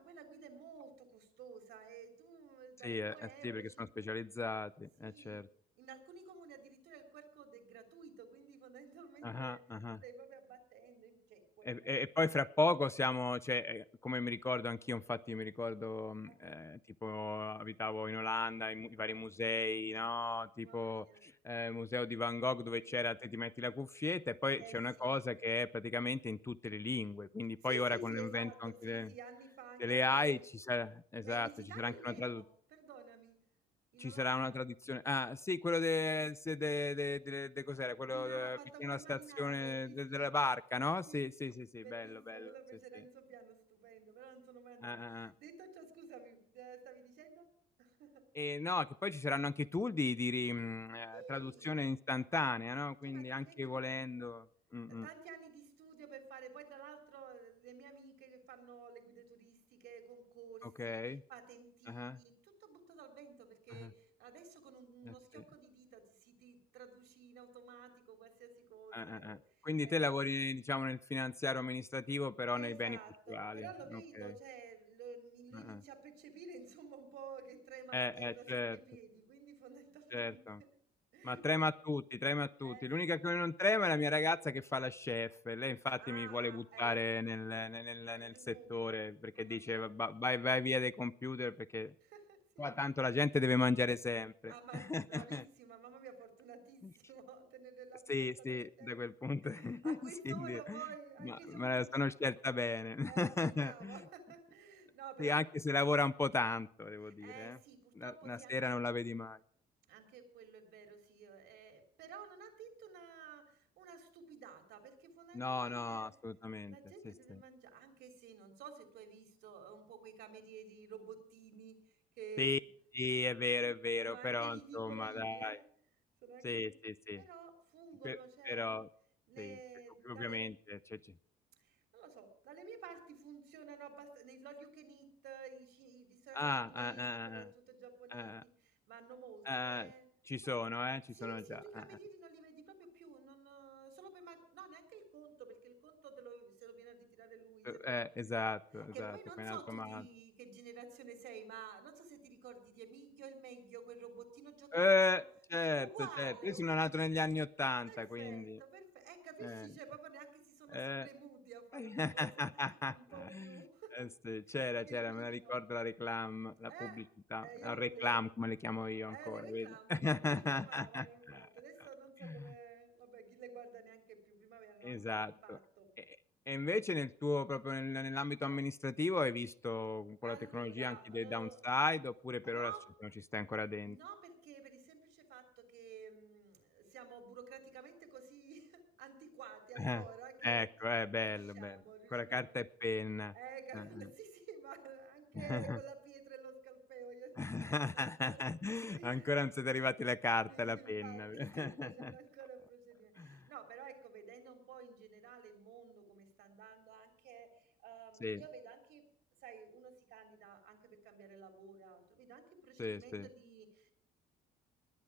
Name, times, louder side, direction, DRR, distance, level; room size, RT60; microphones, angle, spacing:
voice 1, 0.0-4.1 5.0-5.4 5.8-9.6 10.0-12.0 16.2-16.6 19.0-20.0 20.6-21.2 22.8-23.0 24.5-25.1 27.6-30.4 31.2-33.3 33.9-34.6 38.1-40.2 41.0-47.4 47.8-48.2 51.1-51.8 53.0-54.3 54.9-70.1 72.5-80.4 81.1-81.6 82.6-83.2 86.0-87.1 88.1-89.0 89.3-89.8 92.0-92.8 94.5-99.0 99.4-102.2 103.1-105.4 107.0-108.5 108.9-109.1 109.9-116.1 116.7-122.5 124.0-125.6 126.2-126.7 127.2-128.7 129.3-130.4 131.6-140.1 140.4-140.6 141.1-148.1 148.7-155.2 155.7-156.7 157.8-164.1 164.5-165.6 166.7-167.0 167.4-168.1 169.1-175.9 180.2-181.6 182.3-182.9 183.8-190.6 191.3-192.6 193.3-197.7 197.9-198.6 198.9-199.4 200.4-209.0 209.4-213.9, right 6 dB, 75° right, 5 dB, 3.3 m, -53 dB
voice 2, 2.8-5.5 9.2-10.0 11.6-29.1 29.8-31.5 31.8-32.4 34.0-42.5 44.8-45.3 48.3-54.4 54.7-55.1 60.6-61.2 61.9-62.2 63.7-63.9 65.1-65.4 68.9-69.4 69.6-73.0 73.3-73.7 73.9-74.3 75.5-75.8 77.9-78.8 80.1-80.6 81.2-91.9 92.6-95.4 96.8-96.9 98.1-100.8 101.2-104.0 105.2-107.6 108.0-109.4 115.3-116.8 117.3-117.4 122.4-122.6 122.9-125.6 126.4-127.2 128.0-128.2 128.5-128.9 129.4-129.6 130.0-131.1 136.3-137.5 138.1-138.4 139.5-139.9 140.3-141.8 147.7-150.0 154.7-155.2 155.5-155.9 156.2-158.6 159.4-159.7 160.7-161.1 161.7-163.0 163.3-163.6 163.9-167.0 167.3-171.4 172.2-172.5 174.8-175.6 176.0-176.2 176.5-182.7 183.3-184.0 189.8-190.0 190.4-191.8 192.1-193.3 193.7-194.1 195.4-195.8 197.4-202.1 203.2-203.4 208.2-208.4 212.8-213.3, left 3 dB, 15° left, 16 dB, 0.5 m, -36 dB
20.5 x 8.5 x 4.8 m, 0.63 s
cardioid pair, 110°, 17 cm